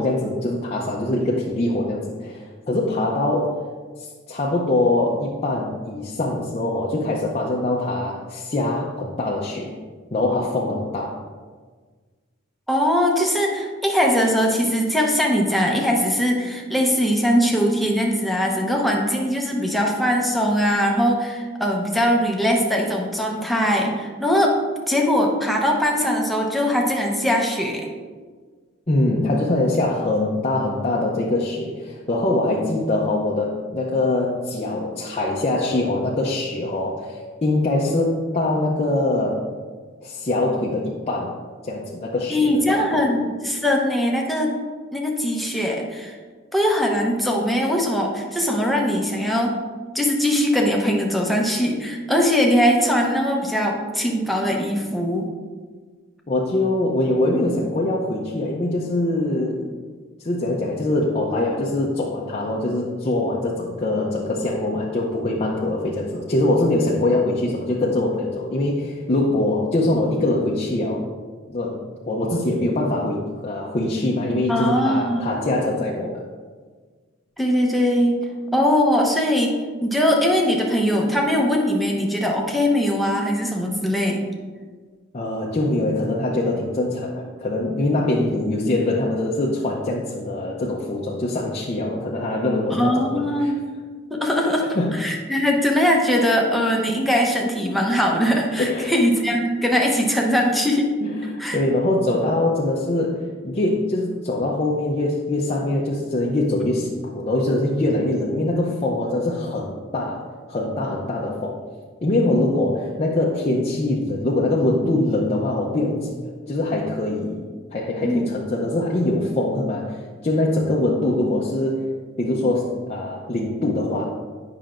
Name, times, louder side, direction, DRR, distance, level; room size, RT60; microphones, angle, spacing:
voice 1, 0.0-3.6 4.0-9.7 10.1-11.2 28.9-39.4 40.0-41.3 41.6-43.0 56.3-59.6 60.2-71.0 71.5-71.8 72.1-76.2 85.1-93.5 94.6-94.9 98.6-98.9 101.0-110.2 110.5-111.6 112.0-117.4 117.7-121.9 122.2-124.1, left 2 dB, 35° left, -3 dB, 0.6 m, -23 dB
voice 2, 12.7-24.6 24.9-27.9 42.3-44.5 44.9-46.2 46.5-49.6 49.9-55.3 74.5-75.3 77.4-84.3 92.7-93.6 94.1-100.9 101.4-101.6 118.0-118.3, equal, ahead, -1 dB, 0.8 m, -21 dB
9.1 x 5.7 x 2.5 m, 1.5 s
head